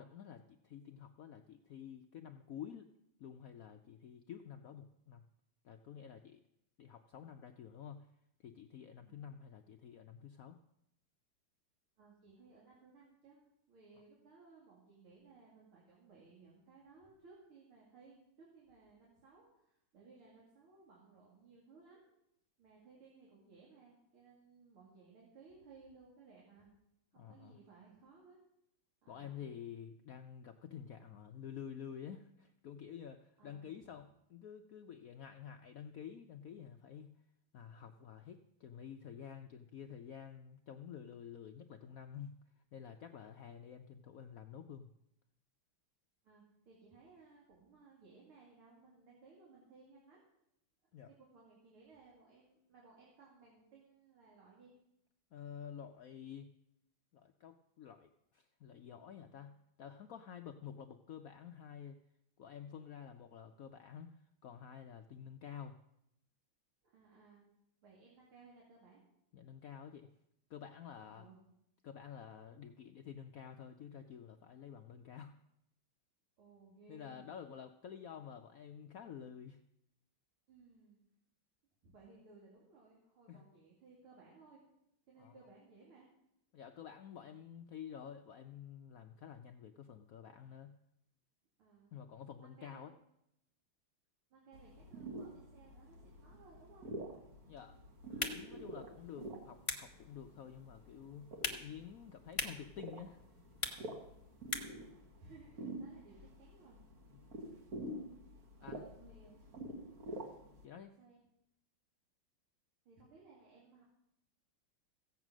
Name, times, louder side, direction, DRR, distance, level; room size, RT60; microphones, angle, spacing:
voice 1, 0.0-2.9 3.2-5.3 5.6-6.4 6.8-8.1 8.4-10.6 27.1-27.6 29.1-37.1 37.5-44.9 50.9-51.1 55.3-56.5 57.1-62.0 62.4-65.8 69.3-70.1 70.5-71.3 71.8-75.3 76.9-79.6 83.3-83.4 85.2-85.5 86.5-90.8 91.9-92.9 97.5-97.8 98.2-103.2 108.6-108.8 110.6-111.0, left 8 dB, 85° left, 7 dB, 0.7 m, -50 dB
voice 2, 12.0-13.4 13.7-22.0 22.6-26.7 27.1-28.4 29.0-29.4 33.4-34.0 46.2-50.2 51.1-54.7 66.9-67.5 67.8-69.0 71.0-71.4 76.4-77.3 80.5-81.0 81.8-84.6 85.1-86.1 91.6-91.9 92.4-92.9 94.3-96.9 104.5-106.8 108.6-109.4 111.0-111.2 112.8-113.8, right 4 dB, 90° right, -4 dB, 3.3 m, -61 dB
sound 1, 94.5-110.7, right 1 dB, 45° right, 2.0 m, -48 dB
sound 2, 98.0-104.9, left 3 dB, 20° left, 0.8 m, -44 dB
15.5 x 8.3 x 6.1 m, 0.80 s
omnidirectional pair, 2.3 m